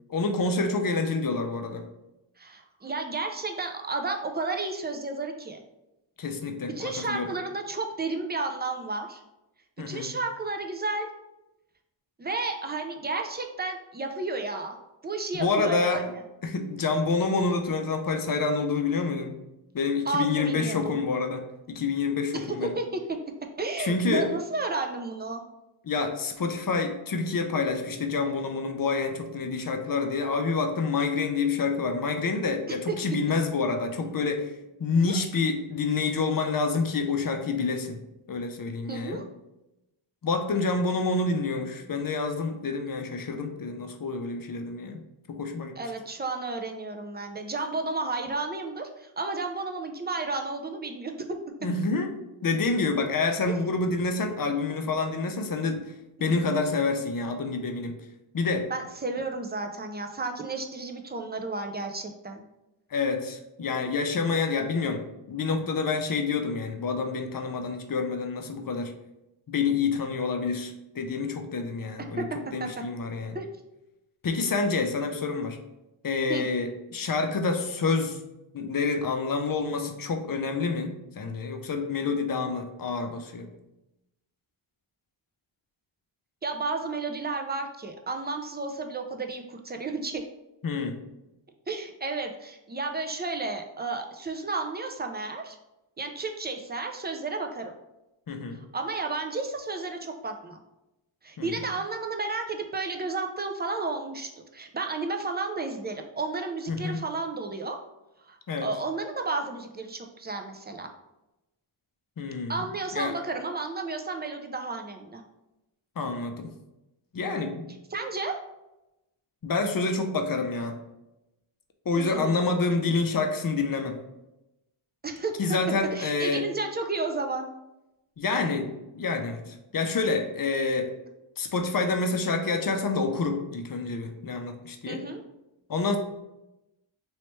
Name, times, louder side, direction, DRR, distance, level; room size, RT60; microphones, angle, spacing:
voice 1, 0.1-1.9 6.2-7.3 9.8-10.1 15.3-16.1 16.4-19.4 19.7-22.8 23.8-24.3 25.8-34.5 34.8-38.0 38.3-39.2 40.2-45.0 45.3-45.8 51.6-52.1 52.4-55.8 56.2-58.0 58.3-58.7 62.9-68.9 69.5-72.2 72.5-73.4 74.2-75.6 76.0-78.2 78.5-83.5 90.6-90.9 98.3-98.6 101.4-101.5 106.7-107.0 108.5-108.7 112.2-112.7 112.9-113.1 116.0-116.5 117.1-117.7 119.4-120.8 121.9-124.0 125.4-126.4 128.2-130.9 131.4-135.1 135.7-136.0, left 4 dB, 45° left, 5 dB, 0.5 m, -28 dB
voice 2, 2.4-5.6 6.7-9.2 9.8-11.1 12.2-14.8 15.0-16.0 20.1-21.0 22.3-23.2 23.6-25.4 32.9-33.0 34.0-34.1 35.0-35.2 38.9-39.2 45.8-51.2 53.4-53.6 56.2-56.5 58.7-62.4 72.0-72.7 73.3-73.5 76.3-76.5 86.4-90.2 91.7-95.6 96.0-97.7 98.7-100.6 101.2-107.8 108.3-110.9 112.5-115.2 117.9-118.4 122.0-122.4 125.0-125.6 125.9-127.5 134.9-135.2, right 3 dB, 20° right, 4 dB, 0.4 m, -32 dB
3.1 x 3.0 x 3.1 m, 0.93 s
wide cardioid pair, 70°, 50 cm